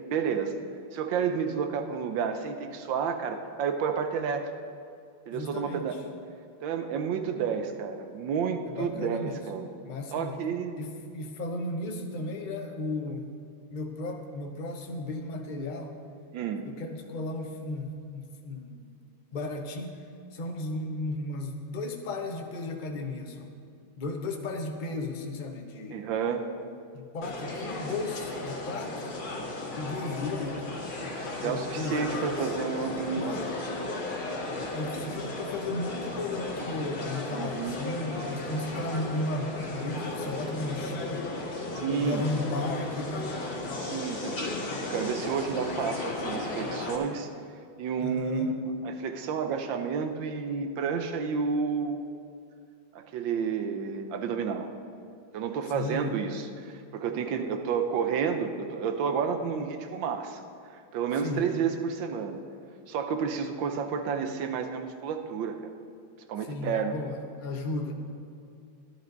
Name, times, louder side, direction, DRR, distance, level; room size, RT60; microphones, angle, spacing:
voice 1, 0.1-0.5 0.9-4.5 5.3-5.9 6.6-9.7 10.1-10.7 16.3-16.6 25.9-26.4 31.4-33.4 37.3-37.8 41.7-42.2 43.7-44.4 44.8-47.3 47.8-48.5 48.8-52.0 53.1-54.7 55.3-60.4 60.7-62.4 62.9-65.7 66.3-66.9, right 6 dB, 70° right, 7 dB, 1.4 m, -30 dB
voice 2, 5.3-5.8 8.6-9.4 9.8-10.4 10.8-13.2 13.7-16.0 16.6-17.9 18.1-18.8 19.3-20.0 20.3-23.5 24.0-26.0 26.9-29.2 29.8-30.7 31.4-32.4 32.8-33.6 34.7-41.3 42.0-43.3 48.0-48.5 55.7-56.2 61.2-61.5 66.4-67.9, left 2 dB, 45° left, 2 dB, 0.6 m, -35 dB
sound 1, 27.2-47.0, left 2 dB, 60° left, 2.6 m, -35 dB
14.5 x 11.0 x 4.0 m, 2.4 s
omnidirectional pair, 2.3 m